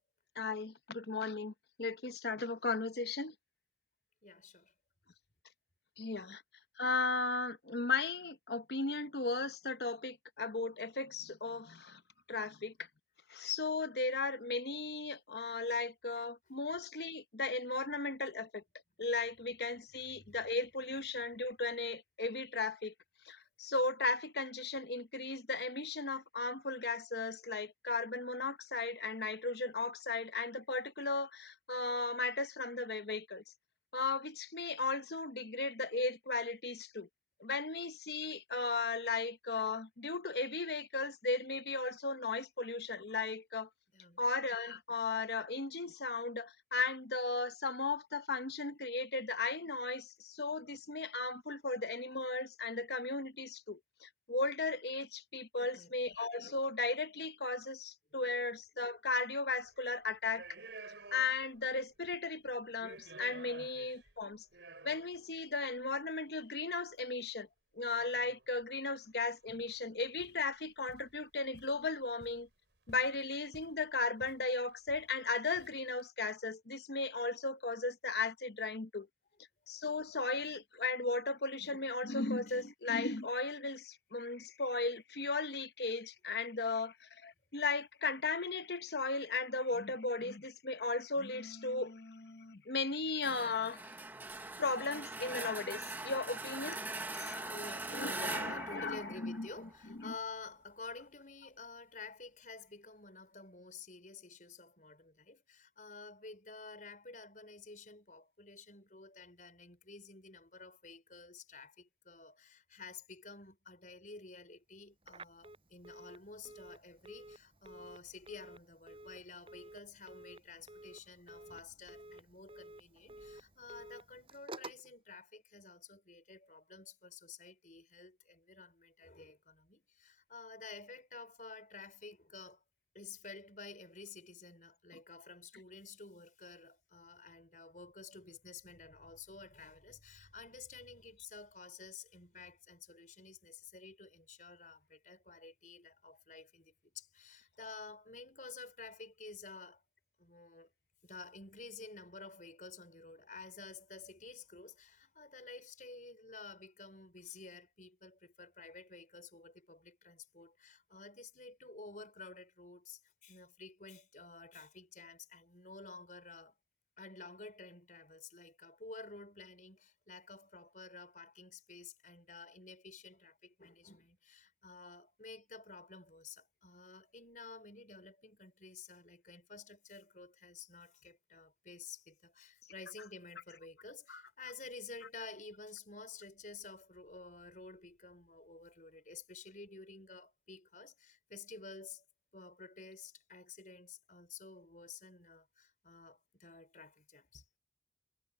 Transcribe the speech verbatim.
Hi, good morning. Let me start our conversation. Yeah, sure. Yeah. Um, my opinion towards the topic about effects of traffic. So there are many, uh, like uh, mostly the environmental effect. Like we can see the air pollution due to an a- heavy traffic. So traffic congestion increase the emission of harmful gases like carbon monoxide and nitrogen oxide and the particular uh, matters from the ve- vehicles, uh, which may also degrade the air qualities too. When we see uh, like uh, due to heavy vehicles, there may be also noise pollution like uh, Yeah. horn or uh, engine sound, and the some of the function created the eye noise, so this may harmful for the animals and the communities too. Older age peoples may Definitely. also directly causes towards the cardiovascular attack and the respiratory problems and many forms. When we see the environmental greenhouse emission, uh, like uh, greenhouse gas emission, heavy traffic contribute to a global warming by releasing the carbon dioxide and other greenhouse gases. This may also causes the acid rain too. So soil and water pollution may also causes like oil will s- um, spoil, fuel leakage, and the like contaminated soil and the water bodies. This may also leads to many uh, problems in the nowadays. Your opinion? Yeah, yeah, I totally agree with you. Uh, according to me, uh, traffic has become one of the most serious issues of modern life. Uh, with the rapid urbanization, population growth, and an increase in the number of vehicles, traffic uh, has become a daily reality uh, in almost uh, every uh, city around the world. While uh, vehicles have made transportation uh, faster and more convenient, uh, the controlled rise in traffic has also created problems for society, health, environment, and the economy. Uh, the effect of uh, traffic uh, is felt by every citizen, uh, like uh, from students to worker uh, and uh, workers to businessmen and also uh, travelers. Understanding its uh, causes, impacts, and solution is necessary to ensure uh, better quality li- of life in the future. The main cause of traffic is uh, uh, the increase in number of vehicles on the road. As, as the cities grows, uh, the lifestyle uh, become busier. People prefer private vehicles over the public transport. Uh, this led to overcrowded roads, you know, frequent uh, traffic jams, and no longer uh, and longer time travels, like uh, poor road planning, lack of proper uh, parking space, and uh, inefficient traffic management uh, make the problem worse. Uh, in uh, many developing countries, uh, like infrastructure growth has not kept uh, pace with the rising demand for vehicles. As a result, uh, even small stretches of ro- uh, road become uh, overloaded, especially during uh, peak hours, festivals. Uh, protest accidents also worsen uh, uh, the traffic jams.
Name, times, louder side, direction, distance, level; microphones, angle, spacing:
voice 1, 0.4-1.5 1.8-3.3 6.0-6.4 6.8-12.0 12.3-12.7 13.3-18.6 19.0-22.9 23.3-33.4 33.9-37.1 37.4-43.7 44.2-60.4 61.1-64.4 64.8-67.5 67.8-72.5 72.9-79.1 79.7-93.8 94.6-96.8 97.1-97.5 97.9-99.5 100.0-100.1 184.1-184.2, left 3 dB, 65° left, 0.9 m, -36 dB
voice 2, 4.2-4.7 6.1-6.3 20.1-20.4 43.9-44.2 55.6-55.9 58.2-58.4 61.1-61.2 63.5-63.7 81.6-81.9 82.5-82.7 96.8-96.9 97.4-132.6 132.9-149.8 150.2-150.7 151.0-166.6 167.0-192.0 192.3-197.4, left 4 dB, 45° left, 5.1 m, -51 dB
sound 1, 59.5-59.7 60.2-61.6 61.9-62.0 62.6-65.2 66.2-66.3 68.0-68.4 68.9-69.0 69.3-69.8 70.0-70.5 70.9-71.1 71.5-72.5 72.9-73.8 74.2-74.4 74.7-75.1 75.6-76.0, right 3 dB, 85° right, 5.4 m, -53 dB
sound 2, 93.2-99.9, right 2 dB, 10° right, 1.3 m, -42 dB
Telephone, 115.0-124.9, right 2 dB, 30° right, 7.2 m, -53 dB
head